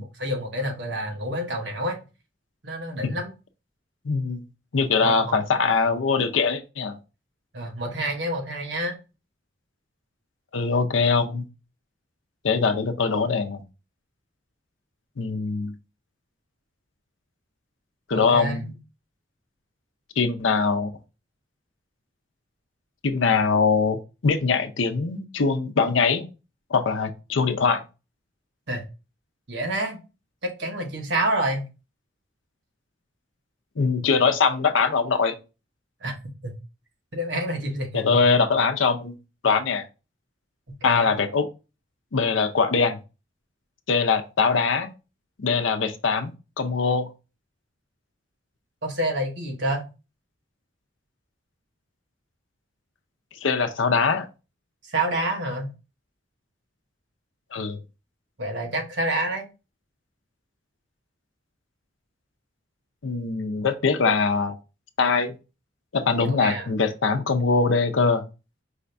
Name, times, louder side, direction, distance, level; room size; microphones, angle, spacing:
voice 1, 0.0-2.0 2.6-3.3 5.0-5.4 7.5-9.0 18.1-18.7 28.7-28.8 29.5-30.0 30.4-31.7 36.0-36.1 36.4-36.5 37.1-38.4 40.8-41.1 48.8-49.8 54.8-55.7 58.4-59.4 66.3-66.7, right 1 dB, 65° right, 1.2 m, -28 dB
voice 2, 4.0-4.4 4.7-7.0 10.5-11.4 12.4-13.6 15.2-15.7 18.1-18.6 20.2-20.9 23.0-26.3 26.7-27.8 33.8-35.4 37.9-39.1 39.4-39.9 40.8-41.5 42.1-43.0 43.9-44.9 45.4-47.1 53.4-54.3 57.5-57.8 63.0-64.5 65.0-65.3 65.9-68.2, left 4 dB, 85° left, 0.6 m, -22 dB
4.9 x 2.6 x 3.3 m
head